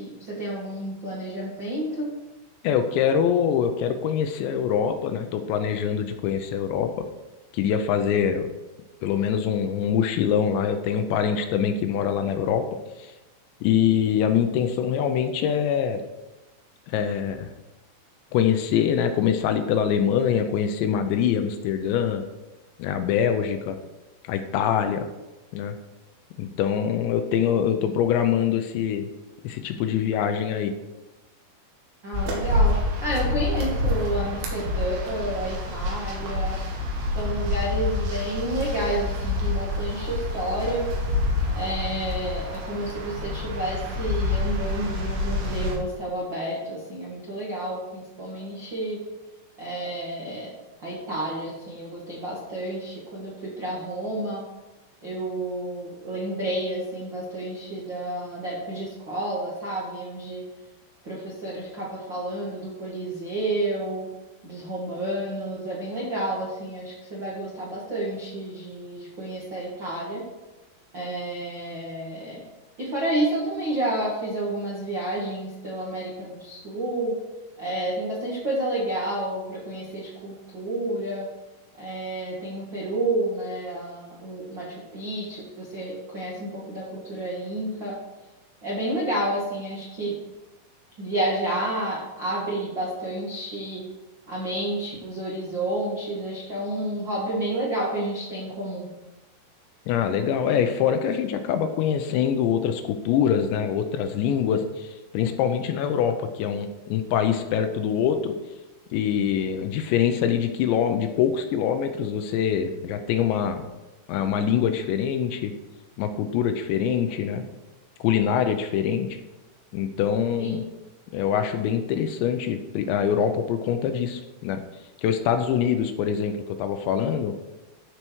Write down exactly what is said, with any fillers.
Você tem algum planejamento? É, eu quero, eu quero conhecer a Europa, né? Estou planejando de conhecer a Europa. Queria fazer pelo menos um, um mochilão lá. Eu tenho um parente também que mora lá na Europa. E a minha intenção realmente é, é conhecer, né? Começar ali pela Alemanha, conhecer Madrid, Amsterdã, né? A Bélgica, a Itália, né? Então eu tenho, eu tô programando esse, esse tipo de viagem aí. Ah, legal. Ah, eu conheço Amsterdã, a Itália, são lugares bem legais, assim, com bastante história. É, é como se você estivesse andando num museu a céu aberto, assim, é muito legal, principalmente é, a Itália, assim, eu gostei bastante. Quando eu fui para Roma, eu lembrei, assim, bastante da, da época de escola, sabe? Onde a professora ficava falando do Coliseu, dos romanos, é bem legal, assim, acho que você vai gostar bastante de, de conhecer a Itália. É... E fora isso, eu também já fiz algumas viagens pela América do Sul, é, tem bastante coisa legal para conhecer de cultura, é, tem no Peru, né, o Machu Picchu, que você conhece um pouco da cultura inca, é bem legal, assim, acho que viajar abre bastante a mente, os horizontes, acho que é um hobby bem legal que a gente tem em comum. Ah, legal. É, e fora que a gente acaba conhecendo outras culturas, né, outras línguas, principalmente na Europa, que é um, um país perto do outro, e diferença ali de, quilô, de poucos quilômetros, você já tem uma, uma língua diferente, uma cultura diferente, né, culinária diferente. Então, eu acho bem interessante a Europa por conta disso, né? Que os Estados Unidos, por exemplo, que eu estava falando,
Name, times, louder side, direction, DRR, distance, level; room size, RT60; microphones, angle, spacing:
voice 1, 0.0-2.1 32.0-36.6 37.1-40.9 41.4-49.0 49.6-50.5 50.8-54.4 55.0-60.4 61.0-64.1 64.4-70.3 70.9-72.4 72.8-77.1 77.6-81.3 81.8-88.0 88.6-90.2 91.0-93.9 94.3-98.9 120.4-120.6, right 1 dB, 70° right, -5 dB, 1.1 m, -30 dB
voice 2, 2.6-6.9 7.5-8.5 9.0-12.7 13.0-13.1 13.6-16.0 16.9-17.5 18.3-22.2 22.8-23.8 24.3-25.1 25.5-25.8 26.4-29.1 29.4-30.7 99.9-104.9 105.1-108.4 108.9-113.6 114.1-115.5 116.0-117.4 118.0-119.1 119.7-120.6 121.1-124.6 125.0-127.3, left 8 dB, 80° left, 7 dB, 2.8 m, -24 dB
sound 1, 32.1-45.8, left 2 dB, 85° right, 4.4 m, -27 dB
13.5 x 5.8 x 4.6 m, 1.0 s
omnidirectional pair, 5.5 m